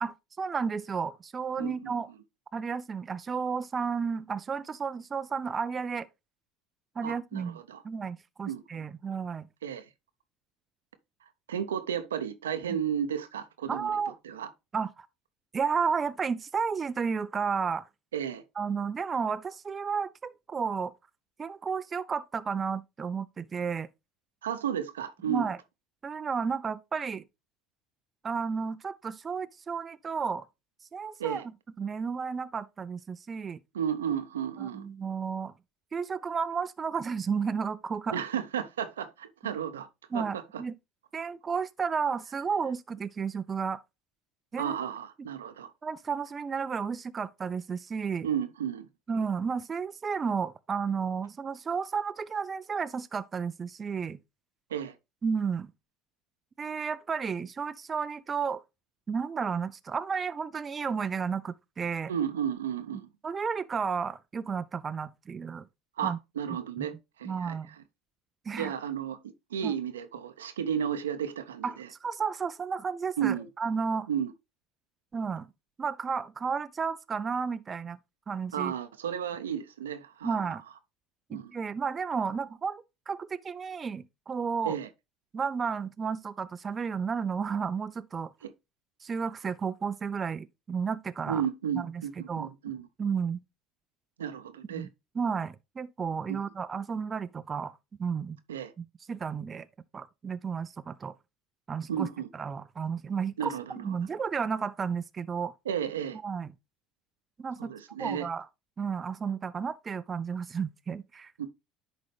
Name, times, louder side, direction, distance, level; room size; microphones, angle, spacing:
voice 1, 0.0-2.1 2.5-6.1 7.0-7.6 7.8-9.5 12.7-12.8 13.7-14.2 14.7-15.1 15.5-17.9 18.6-20.9 21.4-23.9 25.3-25.6 26.0-27.2 28.2-30.5 30.9-31.5 31.8-33.6 34.6-35.5 35.9-38.2 40.1-40.7 41.1-43.8 44.5-44.8 45.2-45.3 45.8-48.3 49.1-54.2 55.2-55.7 56.6-58.6 59.1-62.1 63.2-65.6 66.0-66.2 66.8-66.9 67.2-67.7 68.5-68.7 69.6-69.7 71.6-74.1 75.1-75.5 75.8-78.0 78.3-78.7 80.2-80.6 81.3-84.8 85.3-88.3 89.0-91.4 91.7-92.0 92.3-92.5 93.0-93.4 94.8-94.9 95.1-97.7 98.0-98.4 98.8-99.7 99.9-101.1 101.7-102.1 102.3-103.5 103.8-105.5 106.2-106.5 107.4-107.7 108.0-108.5 108.8-111.3, right 6 dB, 30° right, 0.5 m, -32 dB
voice 2, 1.6-1.9 7.0-7.8 8.5-8.6 9.6-9.9 11.5-14.0 14.2-14.5 18.1-18.4 24.4-25.5 31.2-31.4 33.7-34.8 38.1-39.9 40.1-40.6 44.6-45.7 48.2-48.9 54.7-54.9 62.1-63.1 66.0-66.9 67.2-67.6 68.5-69.2 69.5-71.9 73.2-73.5 74.1-74.3 78.5-80.4 81.3-81.5 84.6-84.9 88.4-88.5 91.3-92.9 94.2-94.9 96.3-96.4 98.5-98.7 101.9-102.3 103.4-103.8 105.7-106.2 107.6-108.3 111.4-111.5, right 9 dB, 85° right, 0.7 m, -33 dB
10.5 x 3.9 x 3.3 m
hypercardioid pair, 70°, 0 cm